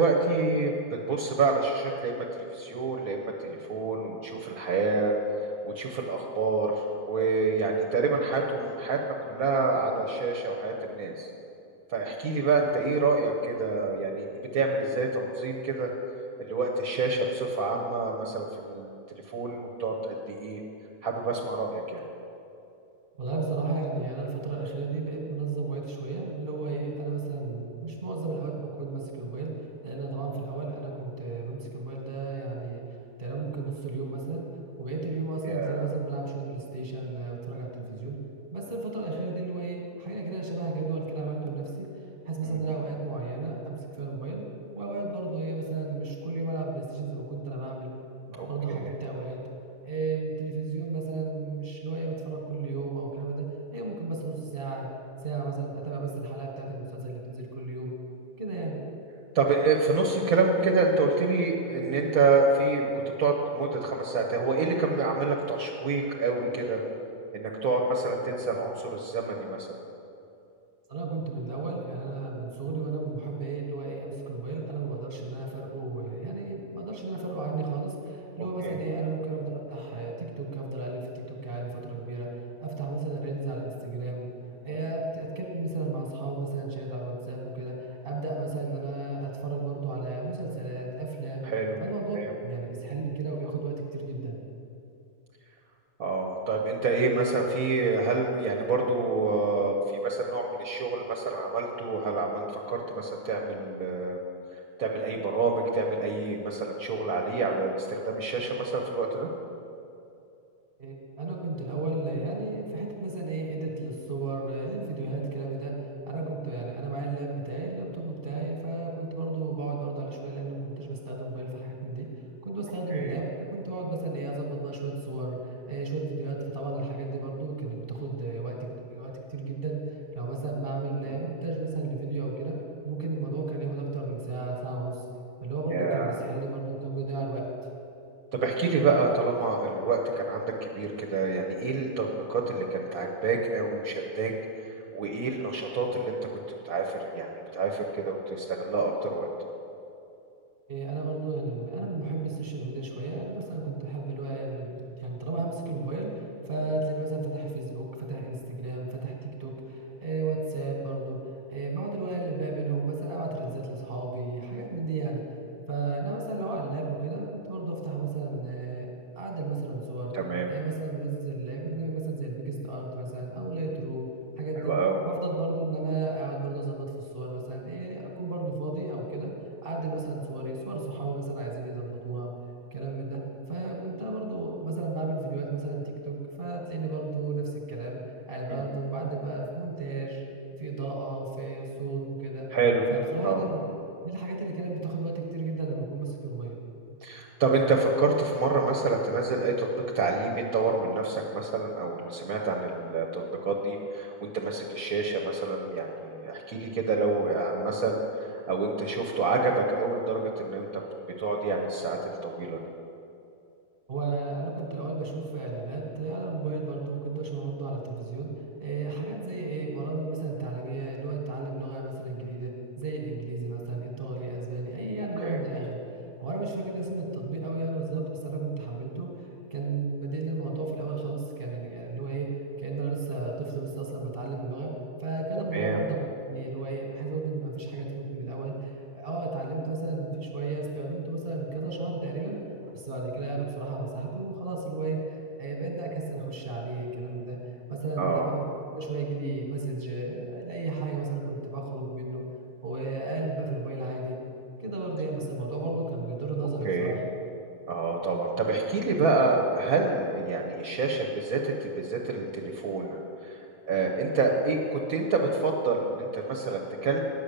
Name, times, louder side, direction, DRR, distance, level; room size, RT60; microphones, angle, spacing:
voice 1, 0.0-2.2 2.5-11.3 11.9-15.9 16.4-20.6 21.0-22.0 35.4-35.9 42.4-42.6 48.4-48.9 59.3-66.8 67.3-69.8 78.4-78.8 84.7-84.8 91.4-91.8 92.1-92.3 96.0-104.2 104.8-109.3 122.9-123.2 131.0-131.1 135.7-136.1 138.3-144.3 144.6-146.2 146.5-149.3 170.1-170.5 174.6-175.0 188.5-188.6 192.5-192.8 193.2-193.4 197.0-199.7 199.9-210.8 211.2-212.6 225.2-225.4 235.5-235.8 242.6-242.7 248.0-248.3 256.6-257.0 257.7-263.4 263.7-267.0, right 3 dB, 70° right, 0 dB, 1.3 m, -27 dB
voice 2, 23.2-29.5 29.8-32.8 33.2-34.5 34.8-38.2 38.5-41.9 42.2-44.4 44.7-47.9 48.3-49.4 49.8-53.5 53.7-54.9 55.2-57.9 58.4-58.8 70.9-82.3 82.6-84.3 84.6-91.4 91.8-94.4 110.8-122.1 122.4-132.6 132.8-135.0 135.4-137.5 150.7-165.2 165.7-168.9 169.1-170.1 170.5-174.1 174.4-174.7 175.0-176.9 177.1-179.3 179.6-182.3 182.7-183.2 183.5-188.0 188.3-190.2 190.6-192.5 192.9-193.7 194.0-196.6 213.9-218.3 218.6-222.5 222.8-225.8 226.2-232.3 232.6-234.7 235.0-236.0 236.3-242.4 242.7-245.0 245.4-247.4 247.7-248.4 248.7-252.2 252.6-254.2 254.6-257.0, right 3 dB, 40° right, 1 dB, 1.7 m, -33 dB
10.0 x 6.6 x 6.6 m, 2.6 s
omnidirectional pair, 1.6 m